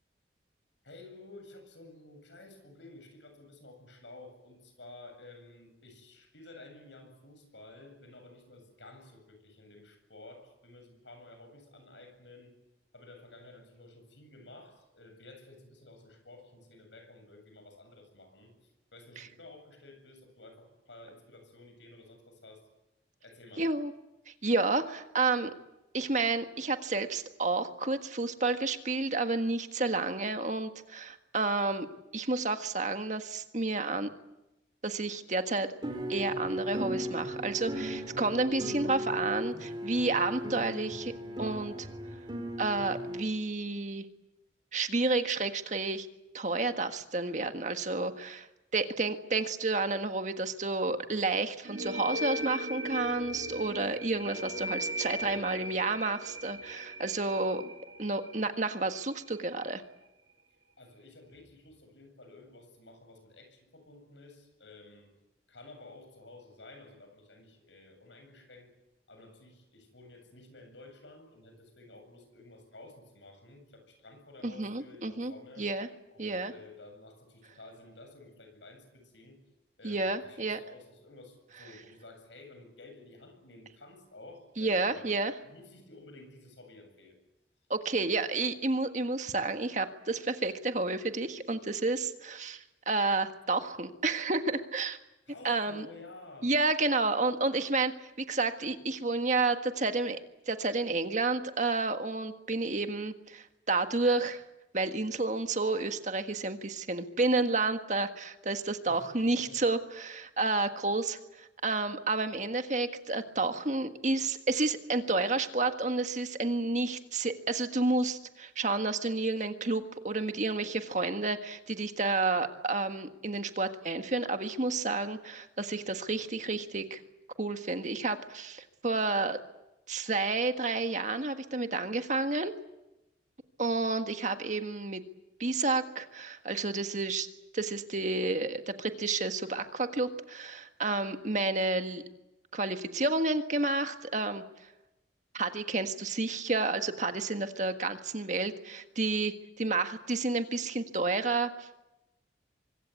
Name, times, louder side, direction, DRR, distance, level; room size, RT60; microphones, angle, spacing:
voice 1, 0.8-12.5 12.9-22.6 23.2-23.7 60.8-65.1 65.5-68.7 69.1-75.7 76.1-79.4 79.8-87.2 95.3-96.5 108.8-109.6, left 2 dB, 80° left, 6 dB, 8.0 m, -52 dB
voice 2, 23.6-23.9 24.4-25.5 25.9-31.9 32.1-34.1 34.8-35.7 36.1-41.1 41.4-41.9 42.6-44.0 44.7-46.1 46.3-48.5 48.7-57.7 58.0-59.8 74.4-75.3 75.6-75.9 76.2-76.5 79.8-80.6 84.6-85.3 87.7-95.0 95.4-95.9 96.4-97.9 98.2-100.2 100.5-104.4 104.7-127.0 127.4-129.4 129.9-132.5 133.6-135.0 135.4-137.3 137.5-142.0 142.5-144.4 145.3-151.7, right 3 dB, 40° right, 7 dB, 1.6 m, -30 dB
sound 1, 35.8-43.2, equal, 25° right, 3.1 m, -37 dB
sound 2, 51.7-59.1, equal, 65° right, 2.4 m, -38 dB
24.5 x 23.0 x 8.4 m, 0.92 s
head